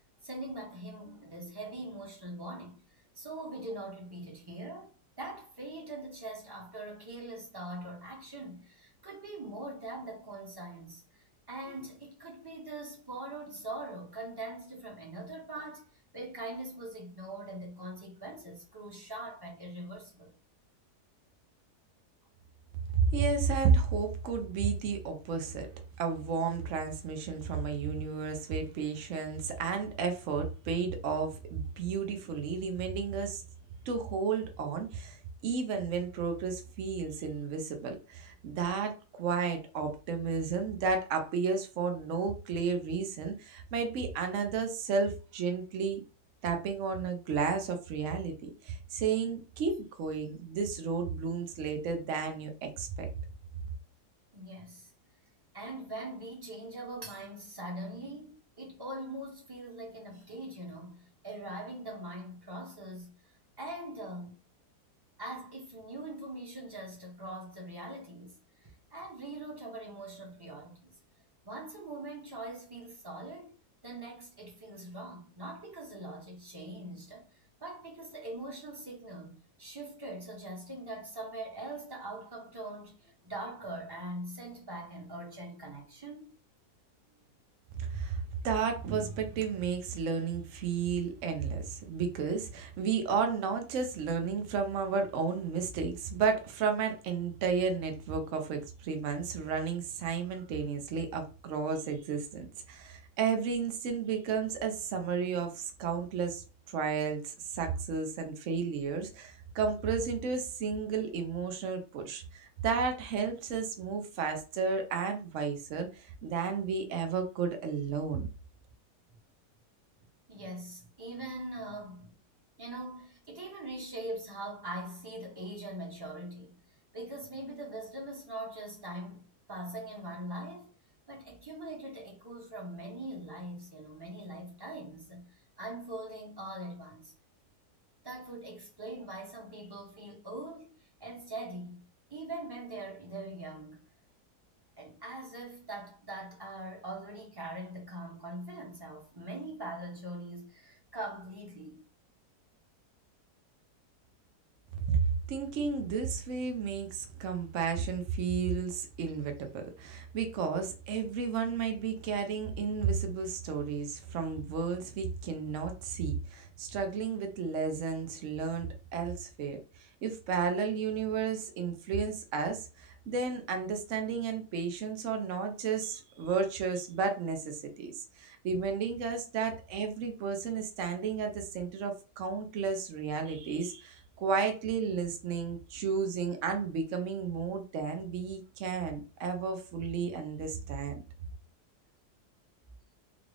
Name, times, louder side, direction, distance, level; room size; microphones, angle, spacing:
voice 1, 0.2-2.8 3.1-4.9 5.2-15.9 16.1-20.3 54.3-54.9 55.5-63.1 63.6-64.3 65.2-68.3 68.6-71.0 71.4-73.5 73.8-77.3 77.6-86.4 87.1-87.2 120.3-122.1 122.6-126.6 126.9-130.7 131.1-137.1 138.0-140.7 141.0-143.8 144.8-151.8 178.5-178.6, right 1 dB, 20° right, 0.9 m, -42 dB
voice 2, 22.9-25.7 26.0-33.4 33.9-46.0 46.4-53.1 87.8-118.3 154.9-191.0, right 5 dB, 60° right, 0.9 m, -32 dB
3.8 x 2.3 x 3.2 m
omnidirectional pair, 1.7 m